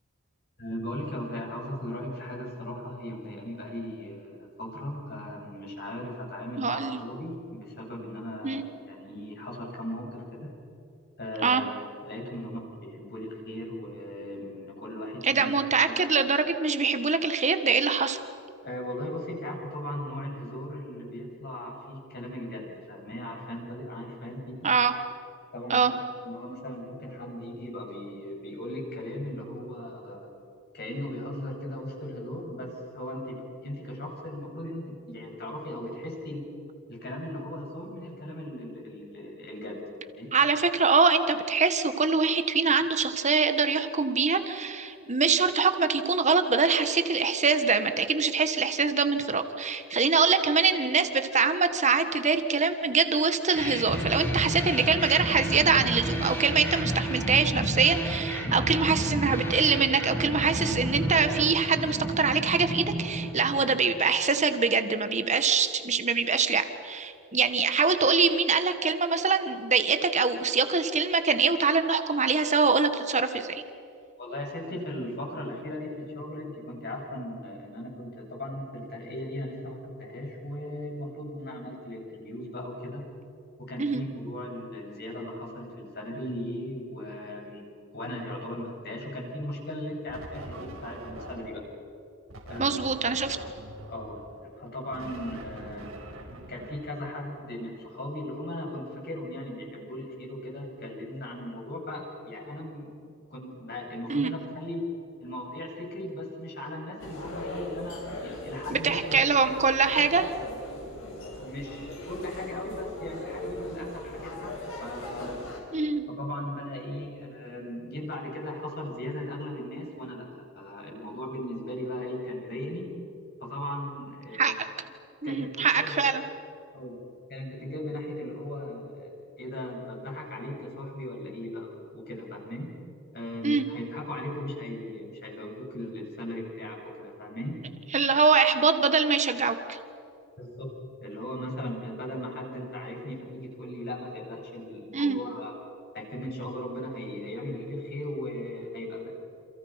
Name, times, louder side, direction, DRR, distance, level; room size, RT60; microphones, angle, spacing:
voice 1, 0.6-10.2 11.2-15.5 15.8-16.0 18.6-24.7 25.5-26.0 26.3-30.3 30.7-32.7 32.9-33.4 33.6-36.4 36.9-39.8 40.1-40.3 74.2-83.0 83.6-87.6 87.9-91.6 92.5-92.9 93.9-94.2 94.6-95.9 96.5-102.9 103.3-104.9 105.2-109.2 110.0-110.1 110.4-110.5 111.4-114.5 114.8-115.4 116.2-120.3 120.6-122.9 123.4-124.4 125.2-126.0 126.7-127.0 127.3-129.1 129.4-132.7 133.1-137.6 140.4-140.7 141.0-145.6 145.9-149.1, left 1 dB, 50° left, -1 dB, 7.8 m, -37 dB
voice 2, 6.6-7.0 8.4-8.6 11.4-11.6 15.2-18.2 24.6-24.9 25.7-25.9 40.3-73.6 83.8-84.0 92.6-93.4 104.1-104.3 108.7-110.3 115.7-116.0 124.3-124.5 125.2-126.2 133.4-133.6 137.9-139.8 144.9-145.2, right 5 dB, 35° right, 9 dB, 1.7 m, -24 dB
sound 1, 53.5-64.1, right 1 dB, 10° left, 3.5 m, -31 dB
sound 2, 90.1-91.7 92.3-97.4, right 1 dB, 90° right, 5.5 m, -43 dB
sound 3, 107.0-115.6, left 1 dB, 70° left, 6.3 m, -39 dB
29.0 x 28.0 x 5.9 m, 2.7 s
head